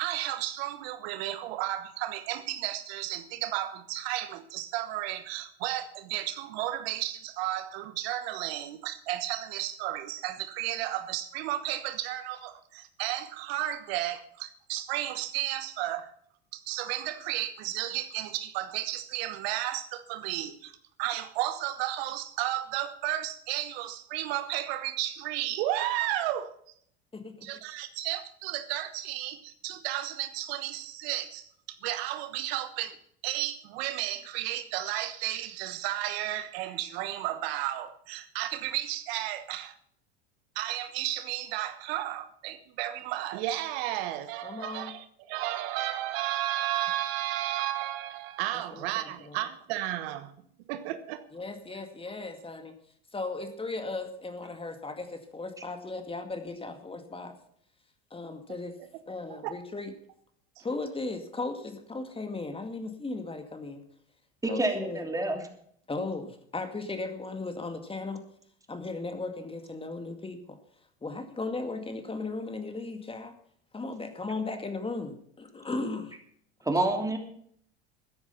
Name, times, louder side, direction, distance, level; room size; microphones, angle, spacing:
voice 1, 0.0-16.1 16.5-26.5 27.4-33.0 33.2-39.7 40.5-50.3 50.7-51.3 59.4-59.5 60.6-60.7, right 14 dB, 70° right, 1.2 m, -33 dB
voice 2, 27.1-27.5 44.4-44.9 48.5-49.4 51.3-52.7 53.1-57.3 58.1-58.7 59.1-59.9 60.6-63.8 64.5-65.0 65.9-68.2 68.7-70.6 71.0-73.3 73.7-76.2, left 3 dB, 15° left, 2.1 m, -36 dB
voice 3, 64.4-65.4 76.6-77.2, right 2 dB, 10° right, 3.0 m, -27 dB
13.5 x 10.5 x 5.8 m
hypercardioid pair, 85°, 32 cm